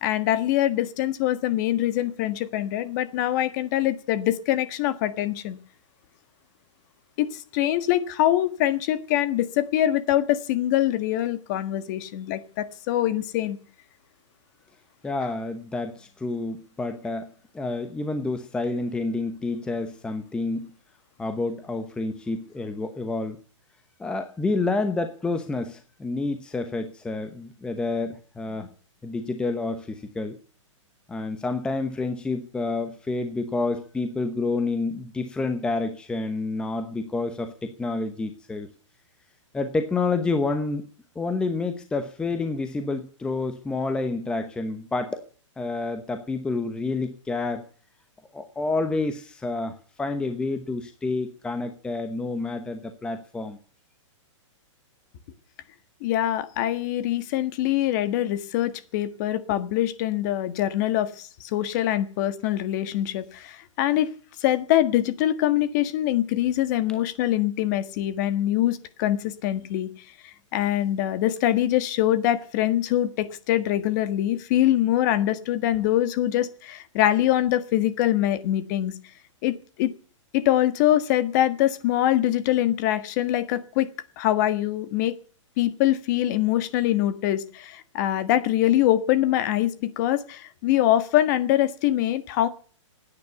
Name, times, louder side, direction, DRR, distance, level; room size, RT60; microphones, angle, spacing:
voice 1, 0.0-5.6 7.2-7.3 7.5-13.6 56.0-64.1 64.4-69.9 70.2-78.9 79.4-79.9 80.3-83.9 84.2-85.1 85.6-92.5, left 13 dB, 35° left, 13 dB, 1.5 m, -24 dB
voice 2, 15.0-20.7 21.2-23.4 24.0-28.7 29.0-30.4 31.1-38.7 39.5-40.9 41.1-45.2 45.6-47.6 48.3-53.6, left 3 dB, 5° left, 8 dB, 0.9 m, -29 dB
16.5 x 9.8 x 8.1 m, 0.41 s
hypercardioid pair, 160°, 16 cm